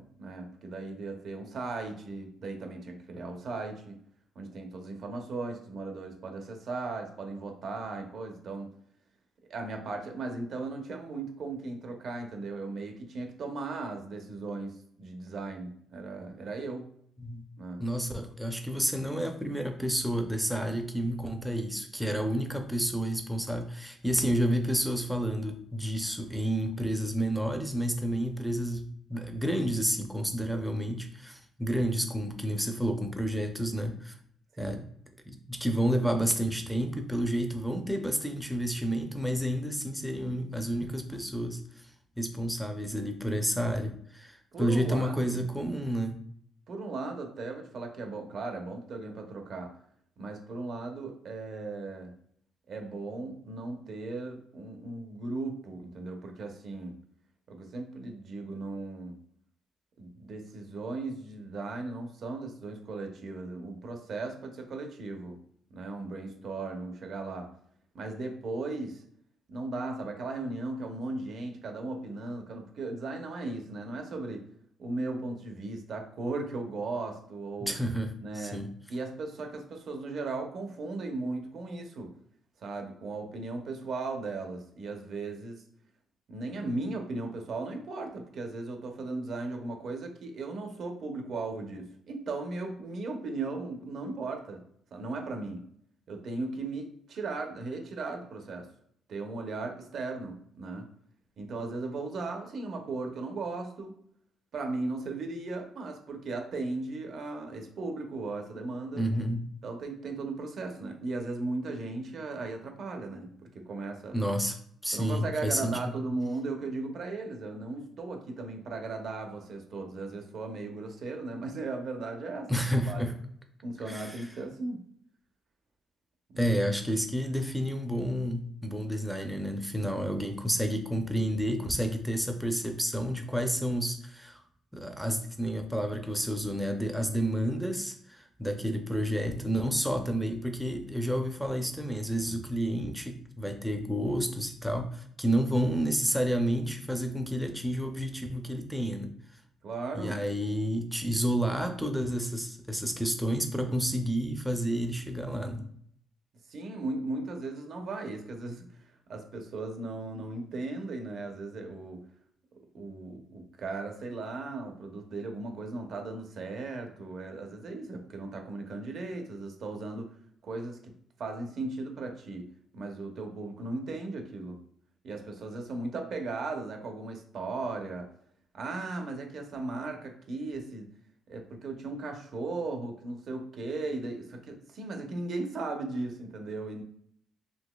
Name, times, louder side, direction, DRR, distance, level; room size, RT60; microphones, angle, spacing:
voice 1, 0.0-4.0 4.4-8.7 9.5-16.9 17.6-17.8 34.6-34.8 44.5-45.4 46.7-49.7 50.2-52.1 52.7-57.0 57.5-59.2 60.0-65.4 65.7-67.5 67.9-69.0 69.5-74.5 74.8-77.7 78.2-78.6 78.9-82.1 82.6-85.6 86.3-94.6 94.9-95.6 96.1-98.7 99.1-100.9 101.4-104.0 104.5-109.0 109.6-114.2 114.9-122.5 122.9-123.0 123.6-124.8 126.3-126.5 149.6-150.2 156.5-158.6 159.1-162.0 162.7-170.1 170.4-170.9 171.2-172.5 172.7-174.6 175.0-178.1 178.5-180.9 181.3-186.8, right 3 dB, 60° right, 4 dB, 0.7 m, -37 dB
voice 2, 17.8-34.1 34.6-34.8 35.3-41.6 42.2-46.2 77.6-78.7 109.0-109.4 114.1-114.5 114.8-115.9 122.5-123.2 123.9-124.2 126.4-134.4 134.7-149.1 149.9-155.7, equal, ahead, 4 dB, 0.5 m, -30 dB
4.0 x 2.7 x 2.3 m, 0.66 s
cardioid pair, 90°, 0 cm